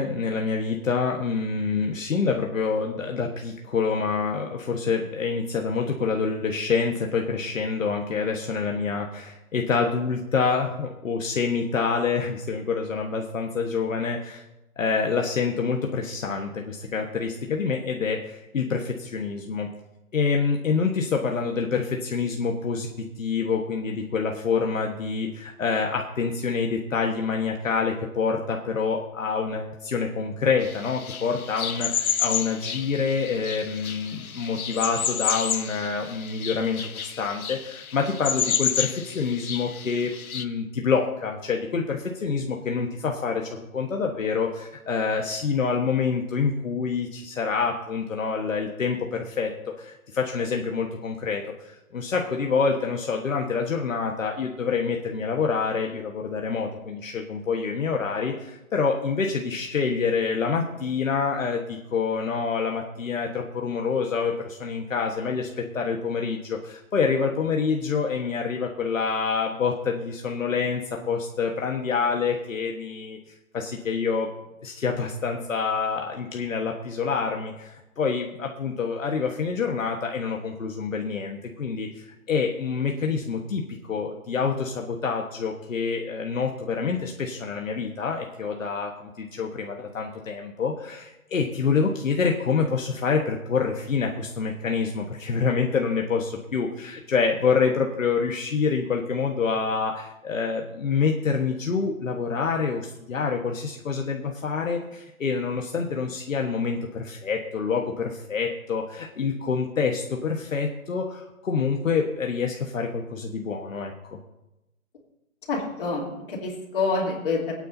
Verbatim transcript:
Nella mia vita, mhmm, sin da proprio da da piccolo, ma forse è iniziata molto con l'adolescenza e poi crescendo anche adesso nella mia età adulta o semitale, visto che ancora sono abbastanza giovane, ehm, la sento molto pressante questa caratteristica di me ed è il perfezionismo. Ehm, e non ti sto parlando del perfezionismo positivo, quindi di quella forma di, ehm, attenzione ai dettagli maniacale che porta però a un'azione concreta, no, che porta a un a un agire, ehm, motivato da un un miglioramento costante, ma ti parlo di quel perfezionismo che, mhmm, ti blocca, cioè di quel perfezionismo che non ti fa fare ciò che conta davvero, ehm, sino al momento in cui ci sarà appunto, no, il il tempo perfetto. Ti faccio un esempio molto concreto: un sacco di volte, non so, durante la giornata io dovrei mettermi a lavorare, io lavoro da remoto, quindi scelgo un po' io i miei orari, però invece di scegliere la mattina, ehm, dico: "No, la mattina è troppo rumorosa, ho persone in casa, è meglio aspettare il pomeriggio". Poi arriva il pomeriggio e mi arriva quella botta di sonnolenza post-prandiale che mi fa sì che io sia abbastanza incline all'appisolarmi. Poi appunto arrivo a fine giornata e non ho concluso un bel niente. Quindi è un meccanismo tipico di autosabotaggio che, ehm, noto veramente spesso nella mia vita e che ho da, come ti dicevo prima, da tanto tempo, e ti volevo chiedere come posso fare per porre fine a questo meccanismo, perché veramente non ne posso più. Cioè vorrei proprio riuscire in qualche modo a, ehm, mettermi giù, lavorare o studiare o qualsiasi cosa debba fare e nonostante non sia il momento perfetto, il luogo perfetto, il contesto perfetto, comunque riesca a fare qualcosa di buono, ecco. Certo, capisco, ehm, per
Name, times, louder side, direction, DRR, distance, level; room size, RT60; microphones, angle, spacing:
voice 1, 0.0-14.4 14.8-19.7 20.1-49.5 49.8-73.2 73.5-74.3 74.6-83.6 83.9-114.2, left 5 dB, 65° left, 1 dB, 1.5 m, -27 dB
sound 1, 30.6-40.4, left 7 dB, 85° left, 1.0 m, -30 dB
voice 2, 115.5-117.5, left 3 dB, 40° left, -3 dB, 3.3 m, -27 dB
22.5 x 9.1 x 2.7 m, 0.92 s
hypercardioid pair, 165°, 42 cm